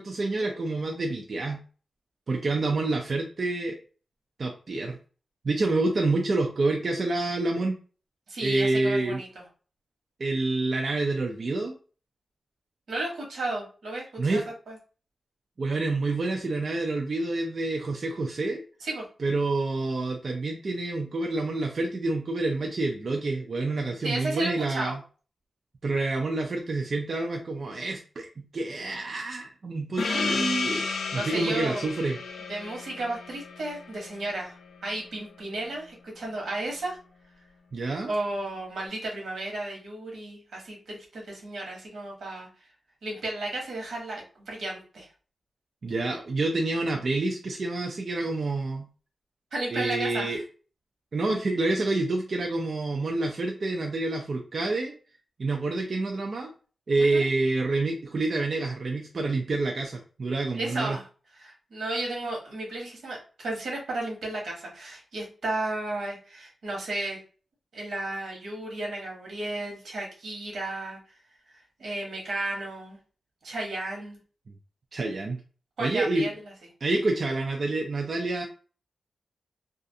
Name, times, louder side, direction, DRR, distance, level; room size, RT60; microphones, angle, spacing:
voice 1, 0.0-1.6 2.3-3.8 4.4-5.0 5.4-7.8 8.4-9.2 10.2-11.8 14.2-14.4 15.6-18.6 19.2-25.0 25.8-28.3 28.5-32.2 37.7-38.1 45.8-48.9 49.7-50.4 51.1-54.9 55.4-56.5 56.9-61.0 74.9-75.4 75.8-76.3 76.8-78.4, right 2 dB, 45° right, 1 dB, 0.3 m, -28 dB
voice 2, 8.3-9.4 12.9-14.4 14.7-14.8 18.8-19.0 24.0-25.0 30.0-30.5 31.2-31.8 32.5-34.6 34.8-37.0 38.1-42.5 43.0-45.1 49.5-50.4 57.0-57.3 60.5-61.0 61.3-67.2 67.7-71.0 71.8-73.0 73.4-74.2 75.8-76.5, right 2 dB, 80° right, -2 dB, 1.1 m, -33 dB
Gong, 30.0-35.0, left 4 dB, 75° left, 0.3 m, -33 dB
2.4 x 2.4 x 2.6 m, 0.37 s
wide cardioid pair, 155°, 0 cm